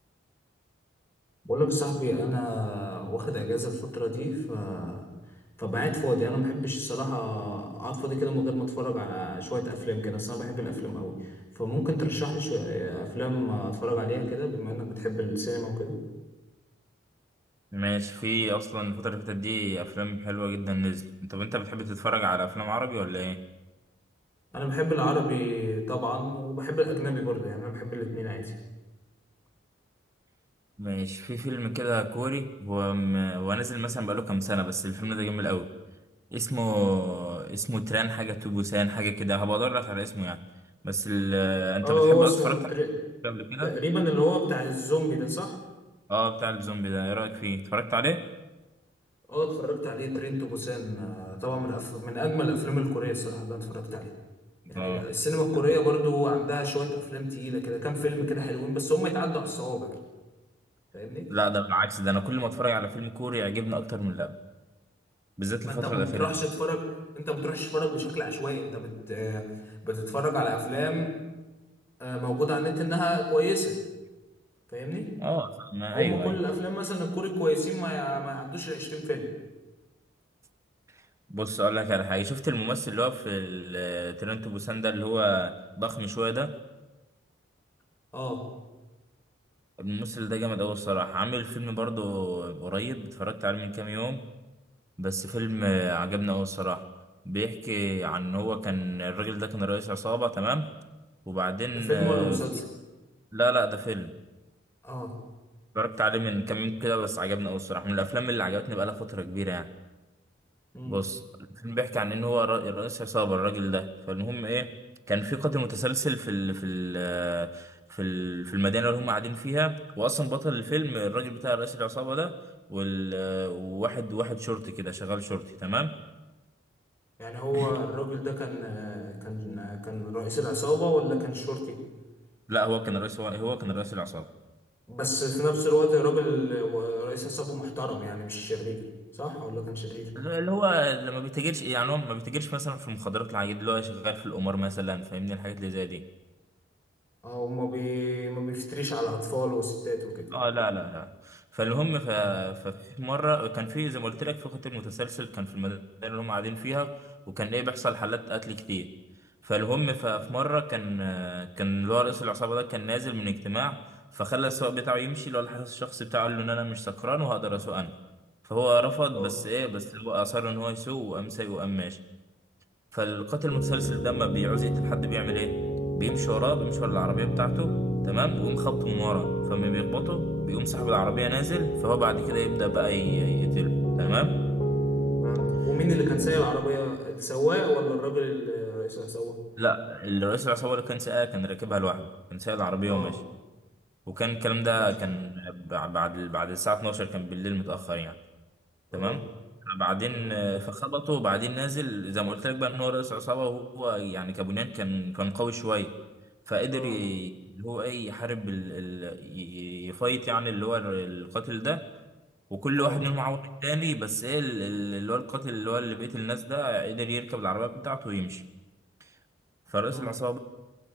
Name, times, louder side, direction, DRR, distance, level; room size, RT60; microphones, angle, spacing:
voice 1, 1.5-5.1 5.6-16.0 24.5-28.5 41.8-42.9 43.6-45.5 49.3-54.1 54.7-60.0 60.9-61.3 65.6-66.9 67.1-71.2 72.0-73.8 74.7-75.1 75.9-79.3 88.1-88.5 101.7-102.6 104.8-105.2 110.7-111.0 127.2-131.8 134.9-138.8 139.1-140.1 147.2-150.3 152.1-152.3 169.1-169.3 185.2-189.4 192.9-193.1 194.7-194.8 198.9-199.2 200.1-200.4 206.7-206.9 212.8-213.0 219.9-220.1, equal, 10° left, 4 dB, 5.9 m, -29 dB
voice 2, 17.7-23.4 30.8-35.7 36.3-40.4 40.8-42.6 43.2-43.8 46.1-48.3 54.7-55.1 61.3-64.3 65.4-66.3 75.2-76.3 81.3-86.5 89.8-94.2 95.0-96.8 97.2-100.7 101.3-102.6 103.3-104.1 105.7-109.7 110.9-111.2 111.6-114.7 115.1-122.4 122.7-126.0 127.5-127.7 132.5-134.3 140.1-146.0 150.3-156.9 157.3-158.9 159.4-163.8 164.1-167.9 168.5-172.0 172.9-175.5 175.9-177.8 178.0-184.4 189.6-193.2 194.1-198.1 198.9-199.3 199.7-205.9 206.5-211.9 212.5-218.4 219.7-220.4, right 1 dB, 15° right, 10 dB, 1.5 m, -29 dB
Piano, 173.5-186.4, equal, 30° left, 1.9 m, -28 dB
28.5 x 23.0 x 9.2 m, 1.1 s
head